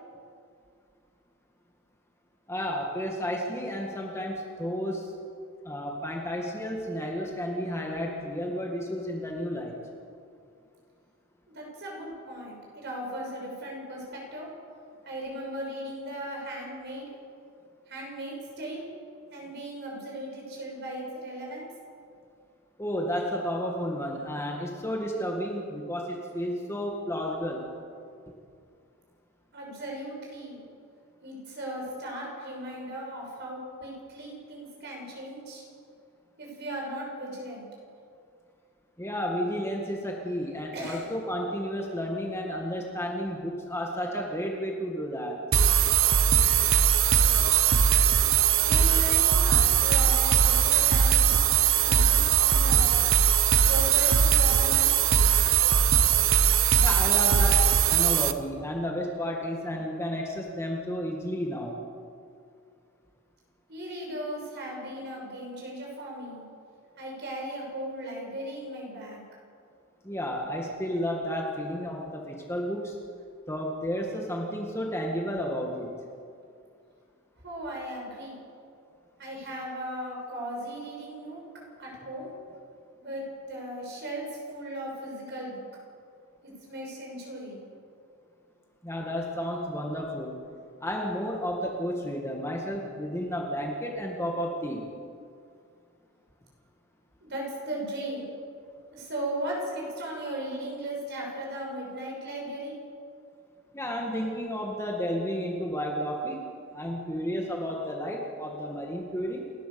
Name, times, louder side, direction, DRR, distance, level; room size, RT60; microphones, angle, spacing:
voice 1, 2.5-5.2 5.6-9.8 22.8-27.6 39.0-45.4 56.8-61.8 70.0-73.0 73.5-76.0 88.8-90.4 90.8-94.9 103.7-106.5 106.7-109.5, equal, 10° left, -1 dB, 1.9 m, -32 dB
voice 2, 11.5-14.5 15.0-17.1 17.9-18.8 19.3-21.7 29.5-30.7 31.2-35.6 36.4-37.7 40.7-41.1 48.6-51.4 51.8-53.1 53.7-55.2 63.7-66.4 67.0-69.2 77.4-78.4 79.2-81.4 81.8-82.3 83.0-84.3 84.5-85.6 86.4-87.6 97.2-98.3 98.9-102.8, right 1 dB, 50° right, -2 dB, 6.4 m, -37 dB
sound 1, 45.5-58.3, right 8 dB, 65° right, 0.9 m, -21 dB
29.0 x 12.5 x 7.1 m, 2.4 s
head